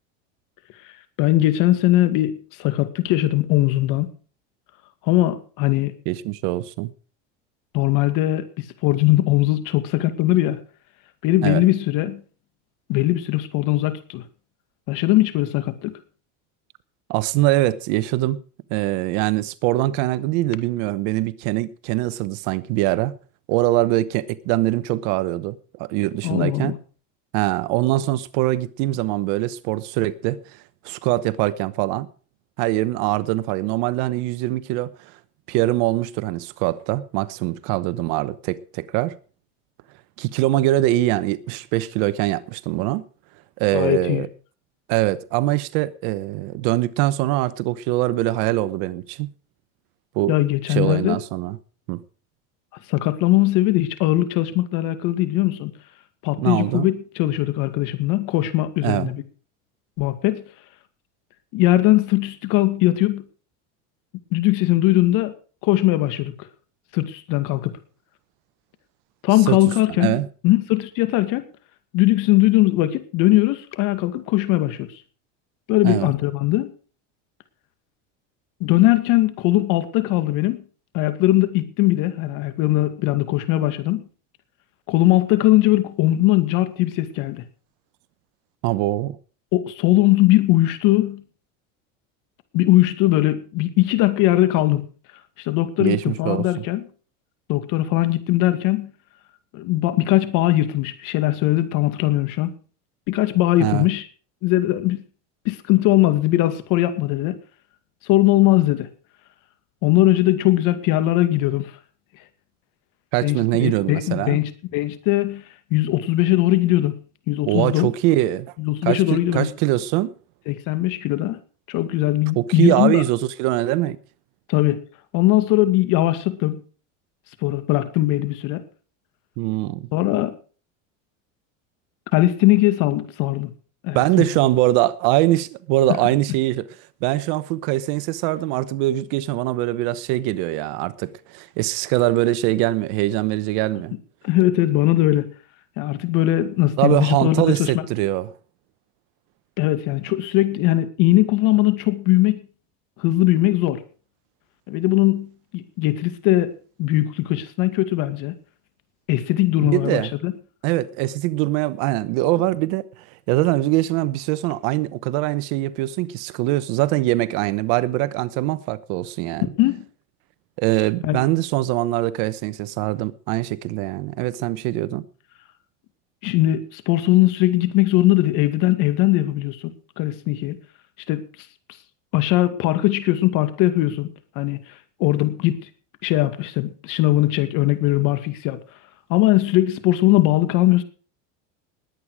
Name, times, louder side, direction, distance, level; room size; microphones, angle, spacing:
voice 1, 1.2-4.1 5.0-5.9 7.7-10.6 11.2-12.2 12.9-14.2 14.9-15.9 26.2-26.8 43.7-44.3 50.3-51.2 52.9-55.7 56.2-59.2 60.0-60.4 61.5-63.2 64.3-65.3 65.6-66.3 66.9-67.8 69.2-71.5 71.9-74.9 75.7-76.7 78.6-80.6 80.9-84.1 84.9-87.4 89.5-91.2 92.5-94.9 95.4-96.9 97.5-98.9 99.5-102.5 103.1-104.1 104.4-105.0 105.5-107.4 108.1-108.9 109.8-111.7 113.2-115.4 115.7-117.0 117.3-117.9 118.6-119.5 120.5-121.4 121.7-123.0 124.5-124.8 125.1-126.6 127.4-128.6 129.9-130.4 132.1-133.5 133.8-134.0 144.2-145.3 145.8-147.7 149.6-152.4 153.0-153.8 154.7-156.5 156.8-158.3 159.1-160.3 169.6-169.8 171.0-171.2 176.2-180.6 181.1-181.2 182.1-184.1 184.4-184.6 185.0-185.6 186.0-188.6 189.1-190.8, left 16 dB, 60° left, 2.2 m, -20 dB
voice 2, 6.1-6.9 11.4-11.6 17.1-18.4 18.7-23.1 23.5-26.7 27.3-30.4 30.8-32.1 32.6-34.9 35.5-39.1 40.2-43.0 43.6-44.3 44.9-49.3 50.2-50.3 50.7-51.6 51.9-52.0 56.4-56.9 58.8-59.1 69.5-69.6 70.0-70.3 75.8-76.1 88.6-89.2 95.8-96.5 103.6-103.9 113.1-114.4 117.5-118.5 118.9-120.1 122.4-124.0 129.4-129.9 133.9-136.7 137.0-143.9 146.8-148.3 159.6-160.1 160.6-162.9 163.3-169.5 170.6-175.0, right 16 dB, 65° right, 1.0 m, -22 dB
20.0 x 9.0 x 4.8 m
supercardioid pair, 120°, 37 cm